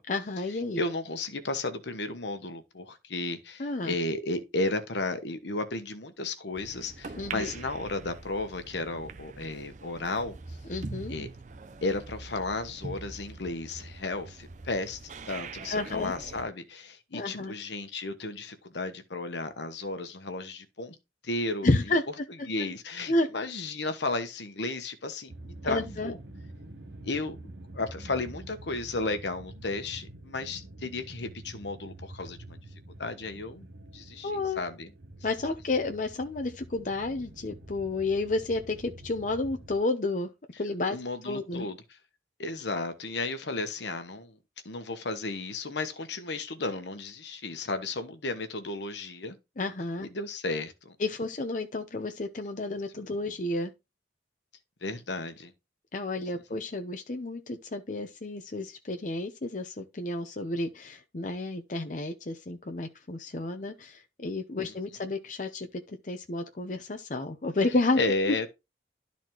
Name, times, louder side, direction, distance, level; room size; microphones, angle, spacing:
voice 1, 0.1-0.8 3.6-3.9 7.1-7.5 10.7-11.2 15.7-16.1 17.1-17.5 21.6-22.0 23.1-23.3 25.6-26.1 34.2-34.6 35.2-40.3 40.6-41.0 41.2-41.7 49.6-50.1 51.0-53.7 55.9-68.0 68.3-68.5, left 2 dB, 45° left, 0.7 m, -31 dB
voice 2, 0.8-10.4 11.1-11.3 11.8-15.0 15.2-20.9 21.2-21.7 22.5-26.2 27.0-27.4 27.7-32.6 33.0-33.7 33.9-34.3 34.6-34.9 40.9-41.8 42.4-44.4 44.6-49.3 50.1-50.9 54.8-55.5 64.6-64.7 68.0-68.5, left 2 dB, 75° left, 1.1 m, -33 dB
sound 1, 6.5-16.5, right 3 dB, 40° right, 0.5 m, -43 dB
sound 2, 25.3-39.8, right 1 dB, 85° right, 1.0 m, -47 dB
12.5 x 4.2 x 3.0 m
head